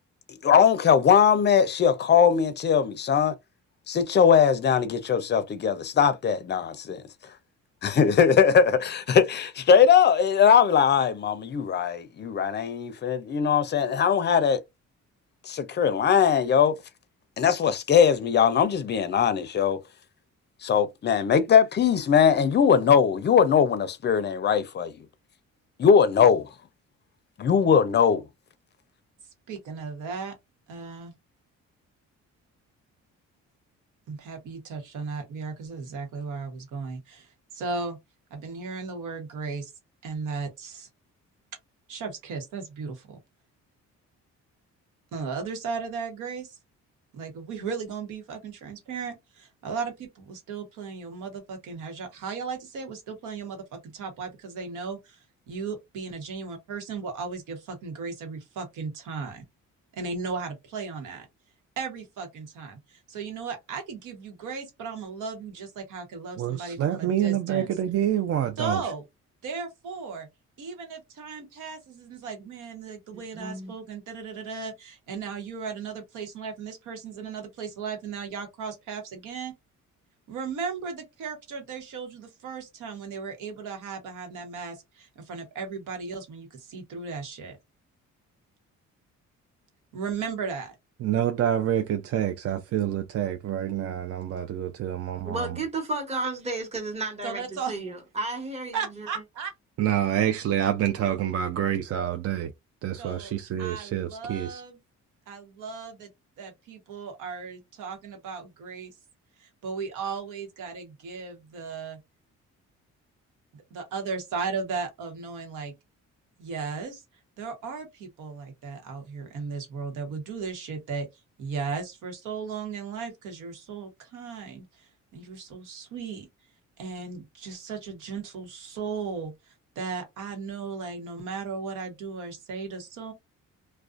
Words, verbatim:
I don't care where I'm at, she'll call me and tell me, son, sit your ass down and get yourself together. Stop that nonsense. Straight up. And I'll be like, all right, mama, you right. You right. I ain't even finna, you know what I'm saying? And I don't have that secure line, yo. And that's what scares me, y'all. And I'm just being honest, yo. So, man, make that peace, man. And you will know. You will know when the spirit ain't right for you. You will know. You will know. Speaking of that, uh, I'm happy you touched on that, V R, because that's exactly where I was going. So I've been hearing the word grace, and that's chef's kiss. That's beautiful. On the other side of that grace, like, if we really gonna be fucking transparent, a lot of people will still playing your motherfucking, how you like to say it, was still playing your motherfucking top. Why? Because they know you, being a genuine person, will always give fucking grace every fucking time. And they know how to play on that every fucking time. So you know what? I could give you grace, but I'm gonna love you just like how I could love well, somebody slap from a me distance. In the back of the head, why so, therefore, even if time passes and it's like, man, like the way that I spoke and da da da da da, and now you're at another place in life and this person's in another place in life and now y'all cross paths again. Remember the character they showed you the first time when they were able to hide behind that mask in front of everybody else when you could see through that shit. Remember that. No direct attacks. I feel attacked right now, and I'm about to go tell my mom. Well, get the fuck off stage because it's not directed so to you. I hear you, Drew. No, actually, I've been talking about grace all day. That's so why she said I chef's love, kiss. I love that, that people are talking about grace, but we always got to give the the other side of that, of knowing, like, yes, there are people like that out here in this world that would do this shit that, yes, for so long in life, because you're so kind and you're so sweet and just such a gentle soul that I know, like, no matter what I do or say to some,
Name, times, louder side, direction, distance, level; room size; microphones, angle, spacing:
voice 1, 0.3-3.3 3.9-7.0 7.8-14.6 15.5-16.8 17.4-19.8 20.6-24.9 25.8-26.5 27.4-28.2, left 7 dB, 35° left, 0.5 m, -20 dB
voice 2, 29.5-30.3 30.7-31.1 34.1-38.0 38.3-39.7 40.0-40.9 41.9-43.2 45.1-46.6 47.1-59.4 59.9-61.3 61.8-67.7 68.6-69.0 69.4-70.3 70.6-79.5 80.3-87.6 89.9-90.7 97.2-97.7 98.7-99.5 103.0-103.3 103.6-104.8 105.3-106.1 106.4-108.9 109.4-112.0 113.5-115.7 116.4-117.0 117.4-121.1 121.4-126.3 126.8-133.1, right 5 dB, 90° right, 1.0 m, -36 dB
voice 3, 66.4-68.8 91.0-95.6 99.8-102.5 102.8-104.6, right 11 dB, 50° right, 0.4 m, -27 dB
voice 4, 73.3-73.7 95.2-99.1, right 2 dB, 20° right, 1.0 m, -33 dB
2.4 x 2.2 x 2.4 m
cardioid pair, 90°, 30 cm